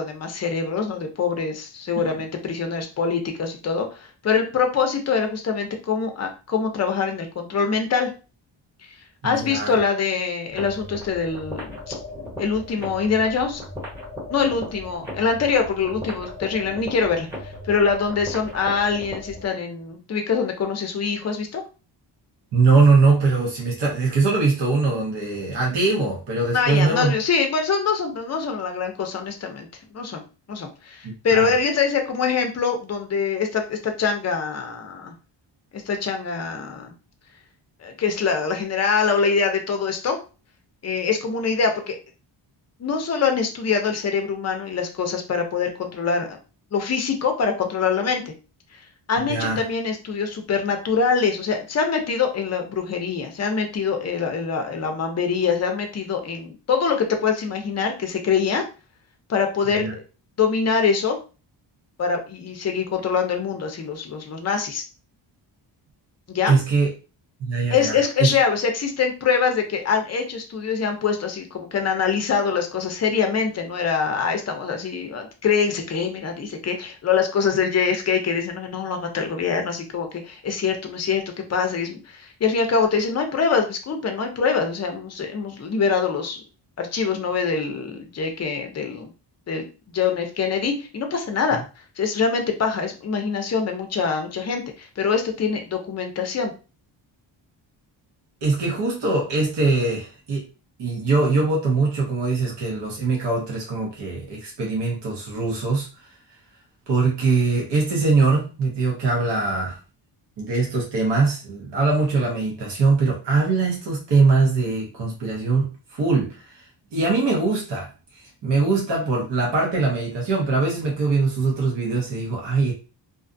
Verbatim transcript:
además cerebros, ¿no? De pobres, seguramente prisioneros políticos y todo, pero el propósito era justamente cómo, a, cómo trabajar en el control mental. ¿Has visto la de el asunto este del el último Indiana Jones? No el último, el anterior, porque el último es terrible, ni quiero verla, pero la donde son aliens y están en, ¿te ubicas donde conoce a su hijo? ¿Has visto? No, no, no, pero si me está... Es que solo he visto uno donde... Antiguo, pero No, después ya, no, no. sí, bueno, son- no son, no son la gran cosa, honestamente, no son, no son. Pero Ah, ella dice como ejemplo donde esta, esta changa, esta changa, eh, que es la, la general o la idea de todo esto, eh, es como una idea, porque no solo han estudiado el cerebro humano y las cosas para poder controlar lo físico, para controlar la mente. Han hecho ya, también estudios supernaturales, o sea, se han metido en la brujería, se han metido en la, en la, en la mambería, se han metido en todo lo que te puedas imaginar que se creía para ya, poder dominar eso para, y, y seguir controlando el mundo, así los, los, los nazis, es ¿ya? que... Ya, ya, Es, ya. es, es Es, real, o sea, existen pruebas de que han hecho estudios y han puesto así, como que han analizado las cosas seriamente, no era, ah, estamos así, ah, creen, se creen, mira, dice que lo, las cosas del J F K que dicen, no, no, lo mata el gobierno, así como que es cierto, no es cierto, ¿qué pasa? Y, es- y al fin y al cabo te dicen, no hay pruebas, disculpen, no hay pruebas, o sea, hemos, hemos liberado los archivos, ¿no ve? Del J K, del, del John F. Kennedy, y no pasa nada, o sea, es realmente paja, es imaginación de mucha, mucha gente, pero esto tiene documentación. es que justo este... Y, y yo, yo voto mucho, como dices, que los M K ultra es como que experimentos rusos. Porque este señor, me digo que habla de estos temas, habla mucho de la meditación, pero habla estos temas de conspiración full. Y a mí me gusta, me gusta por la parte de la meditación, pero a veces me quedo viendo sus otros videos y digo, ay,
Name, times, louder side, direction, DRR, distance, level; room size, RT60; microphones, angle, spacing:
voice 1, 0.0-8.1 9.2-12.0 12.4-13.6 14.3-21.6 26.5-30.2 30.5-35.1 35.7-36.9 37.8-40.2 40.8-42.0 42.8-46.4 46.7-48.3 49.1-58.7 59.3-60.0 60.4-61.2 62.0-64.8 66.3-66.5 67.7-81.2 81.5-86.4 86.8-89.1 89.5-91.6 92.0-96.5, left 5 dB, 35° left, 5 dB, 0.5 m, -24 dB
voice 2, 9.2-9.8 22.5-27.1 31.0-31.5 49.2-49.6 59.7-59.9 66.5-66.9 67.4-68.3 98.4-100.5 100.8-105.9 106.9-109.8 110.4-116.6 116.9-122.7, right 3 dB, 65° right, -2 dB, 1.0 m, -22 dB
sound 1, 10.5-19.5, left 1 dB, 5° right, 1.1 m, -37 dB
2.6 x 2.3 x 2.5 m, 0.33 s
wide cardioid pair, 145°, 46 cm